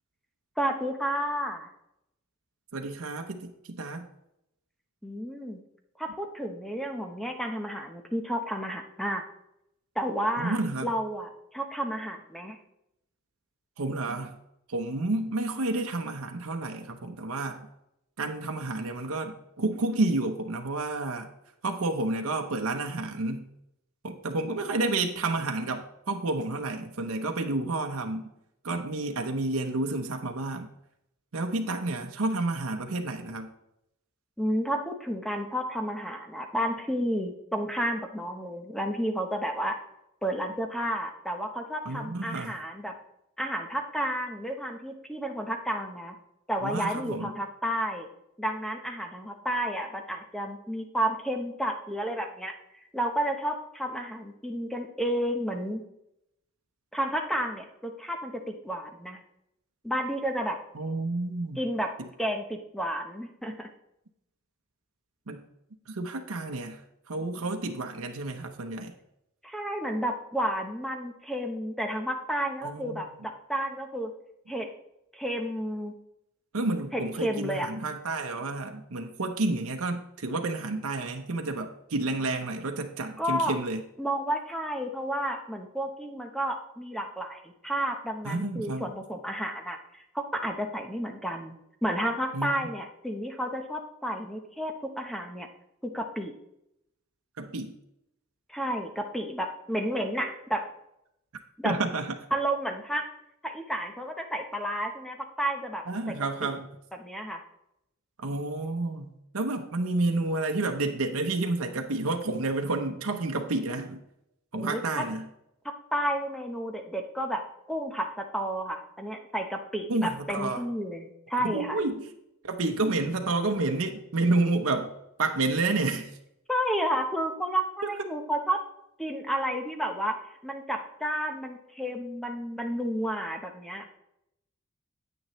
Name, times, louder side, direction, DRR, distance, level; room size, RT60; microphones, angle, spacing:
voice 1, 0.6-1.7 5.0-5.6 6.0-9.2 9.9-12.6 34.4-39.8 40.2-42.9 43.4-46.1 46.5-48.1 48.4-52.5 52.9-55.8 56.9-59.2 59.8-60.6 61.6-61.9 62.2-63.7 69.4-74.1 74.5-74.7 75.1-75.9 76.9-77.7 83.2-83.5 84.0-91.5 91.8-95.5 95.8-96.3 98.5-100.7 101.6-101.7 102.3-103.0 103.4-106.1 106.4-106.5 107.0-107.4 114.5-115.0 115.6-117.4 117.7-121.8 126.5-128.6 129.0-130.2 130.4-133.8, equal, ahead, 4 dB, 0.9 m, -31 dB
voice 2, 2.7-4.1 10.4-10.9 13.8-14.4 14.7-17.6 18.2-21.3 21.6-23.5 24.0-28.3 28.6-30.7 31.3-33.5 41.8-42.6 46.6-47.3 60.7-61.6 62.0-62.1 63.5-63.6 65.3-65.4 65.9-66.8 67.1-68.9 72.6-73.1 76.5-83.8 88.2-88.9 92.3-92.7 97.4-97.7 101.6-102.2 105.9-106.7 108.2-114.0 114.5-115.3 119.9-120.6 121.4-122.1 122.4-124.9 125.2-126.2 127.8-127.9, right 2 dB, 85° right, 3 dB, 0.8 m, -30 dB
9.4 x 8.7 x 3.1 m, 0.83 s
head